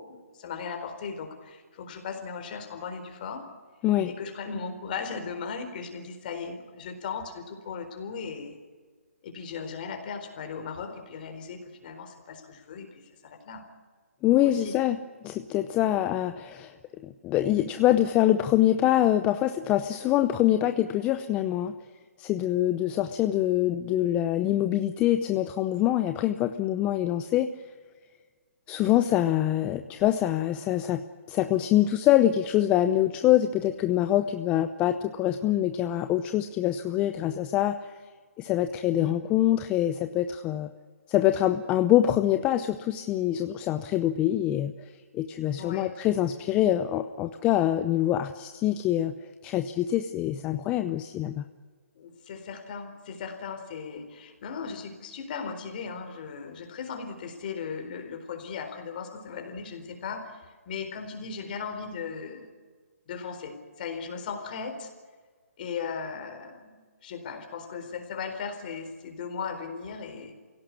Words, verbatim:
ça m'a rien apporté, donc il faut que je fasse mes recherches en bonne et due forme et Oui. que je prenne mon courage à deux mains et que je me dise: «Ça y est, je tente le tout pour le tout et et puis j'ai j'ai rien à perdre, je peux aller au Maroc et puis réaliser que finalement c'est pas ce que je veux et puis ça s'arrête là, Oui, c'est aussi». ça. C'est peut-être ça à bah, i tu vois, de faire le premier pas, heu, parfois c'est enfin, c'est souvent le premier pas qui est le plus dur finalement, hein. C'est de de sortir de de la l'immobilité et de se mettre en mouvement et après une fois que le mouvement est lancé, souvent ça tu vois, ça ça ça ça continue tout seul et quelque chose va amener autre chose et peut-être que le Maroc va pas te correspondre, mais qu'il y aura autre chose qui va s'ouvrir grâce à ça et ça va te créer des rencontres et ça peut être, heu, ça peut être un un beau premier pas, surtout si surtout que c'est un très beau pays et heu et tu vas sûrement être Ouais. très inspiré, heu, en en tout cas, heu, niveau artistique et heu, créativité, c'est c'est incroyable aussi là-bas. C'est certain, c'est certain, c'est non, non, je suis super motivée, hein. Je j'ai très envie de tester le le le produit. Après de voir ce que ça va donner, je ne sais pas. Mais comme tu dis, j'ai bien envie de de foncer. Ça y est, je me sens prête et heu, je sais pas, je pense que ça ça va le faire ces ces deux mois à venir et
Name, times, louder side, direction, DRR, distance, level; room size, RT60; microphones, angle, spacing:
voice 1, 0.0-3.5 4.0-8.6 9.2-13.6 14.4-14.7 38.9-39.2 45.6-46.0 52.0-62.5 63.1-64.9 65.6-70.4, left 5 dB, 35° left, 6 dB, 4.2 m, -37 dB
voice 2, 14.2-15.0 15.2-16.7 17.0-21.7 22.2-27.5 28.7-37.8 38.4-40.7 41.1-44.9 45.1-49.1 49.4-51.4, left 13 dB, 15° left, 9 dB, 0.6 m, -25 dB
25.0 x 17.0 x 9.7 m, 1.5 s
hypercardioid pair, 160°, 8 cm